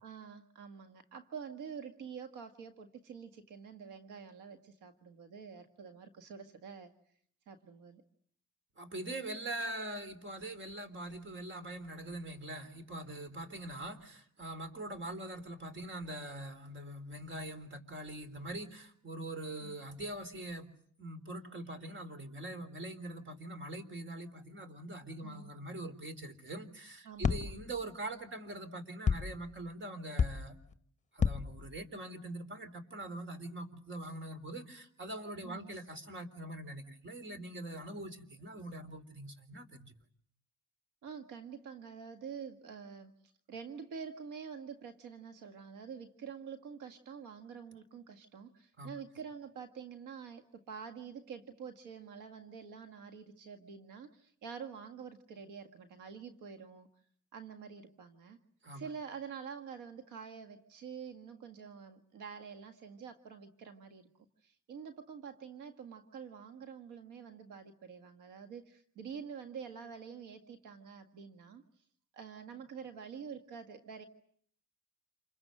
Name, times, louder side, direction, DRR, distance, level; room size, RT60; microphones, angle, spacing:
voice 1, 0.0-6.9 7.5-8.0 19.6-19.7 25.2-25.5 27.0-27.6 35.4-35.7 41.0-43.1 43.5-56.9 57.3-58.4 58.7-64.1 64.4-71.6 72.1-74.0, right 6 dB, 90° right, 7 dB, 1.8 m, -47 dB
voice 2, 8.8-20.7 21.0-30.6 31.1-39.9 48.8-49.0 58.6-58.9, right 1 dB, 40° right, 12 dB, 3.7 m, -43 dB
sound 1, 27.2-27.8 29.1-29.5 30.2-30.7 31.2-31.8, left 6 dB, 25° left, 1.3 m, -32 dB
28.0 x 22.0 x 7.7 m, 0.63 s
cardioid pair, 90°, 30 cm